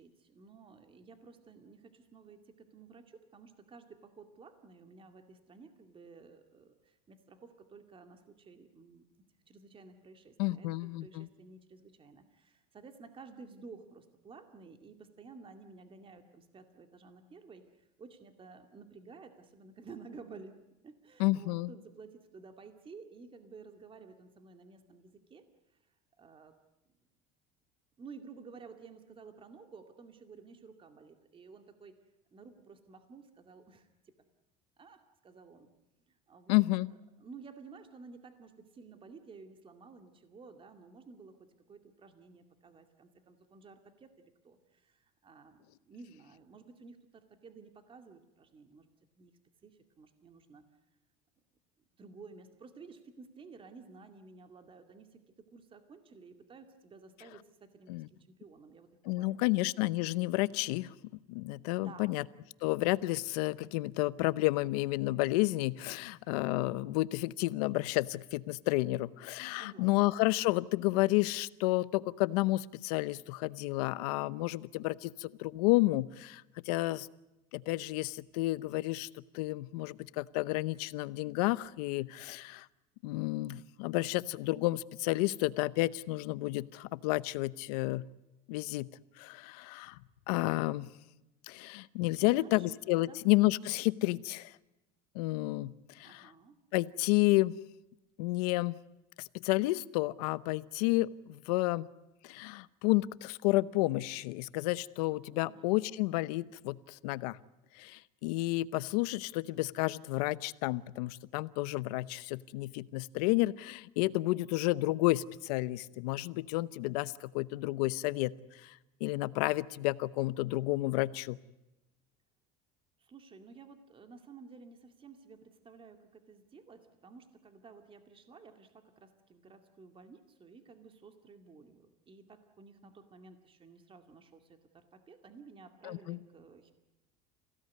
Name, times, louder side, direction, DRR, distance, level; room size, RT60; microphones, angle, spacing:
voice 1, 0.0-9.1 9.5-20.6 20.8-25.5 25.7-26.5 28.0-32.0 32.3-34.1 34.8-35.7 36.1-36.6 37.2-48.9 49.2-49.3 49.6-50.6 52.0-59.5 61.8-62.2 69.5-69.9 92.2-92.7 92.9-93.2 96.0-96.6 105.3-105.6 123.0-136.7, right 4 dB, 25° right, 7 dB, 2.3 m, -53 dB
voice 2, 10.4-11.3 21.2-21.7 36.5-36.9 57.9-58.1 59.0-60.9 61.3-62.3 62.6-77.1 77.5-82.7 83.0-88.1 88.5-88.9 89.2-90.0 90.3-90.9 91.5-94.6 95.1-96.3 96.7-97.6 98.2-98.8 99.2-101.9 102.2-107.4 107.7-121.4 135.8-136.2, left 19 dB, 90° left, 17 dB, 0.9 m, -31 dB
28.0 x 17.0 x 9.5 m, 0.96 s
cardioid pair, 125°, 19 cm